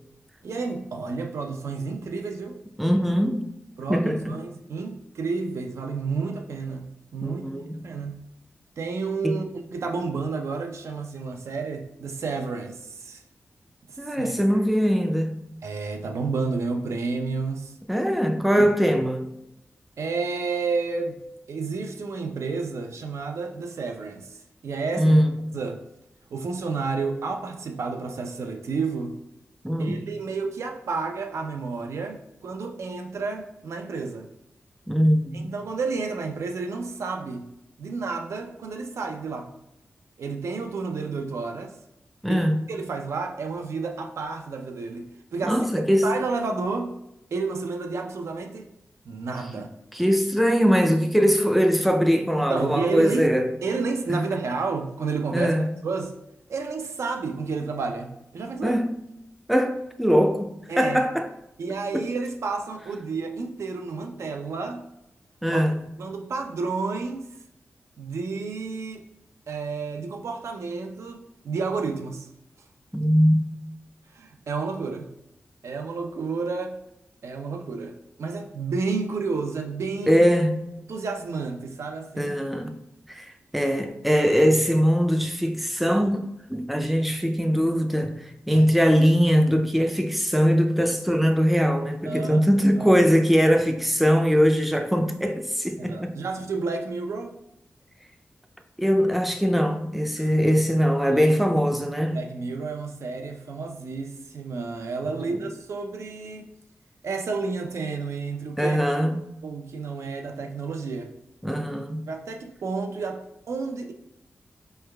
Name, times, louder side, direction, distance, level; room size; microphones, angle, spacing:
voice 1, 0.4-2.6 3.8-8.2 8.8-13.2 13.8-14.5 15.6-17.7 18.6-18.7 20.0-21.2 21.5-24.4 24.6-25.2 25.5-25.8 26.3-29.2 29.8-34.3 35.3-37.5 37.8-39.5 40.2-41.8 42.3-42.4 42.7-45.6 46.0-47.0 47.3-48.7 49.0-49.7 52.5-53.3 53.6-55.6 55.8-56.1 56.5-58.8 60.7-61.0 61.6-64.9 65.5-65.6 66.0-67.3 68.0-69.0 69.5-72.3 74.1-75.1 75.6-76.8 77.2-80.2 80.9-82.3 88.5-88.7 92.0-92.5 92.8-93.1 95.8-97.3 100.2-100.3 101.1-101.6 102.1-106.5 107.0-108.8 109.4-111.1 112.0-113.9, right 4 dB, 85° right, 0.5 m, -31 dB
voice 2, 2.8-3.5 3.9-4.4 7.2-7.7 9.2-9.4 14.0-15.4 17.9-19.3 25.0-25.4 29.6-30.0 34.9-35.4 42.2-42.6 45.5-46.1 49.9-53.5 54.1-54.2 55.3-55.6 58.6-58.9 59.5-61.3 61.9-62.0 65.4-65.8 72.9-73.5 80.1-80.6 82.2-82.8 83.1-96.2 98.8-102.2 105.1-105.3 108.6-109.2 111.4-112.1, equal, ahead, 0.4 m, -21 dB
4.6 x 3.3 x 2.2 m
wide cardioid pair, 115°, 5 cm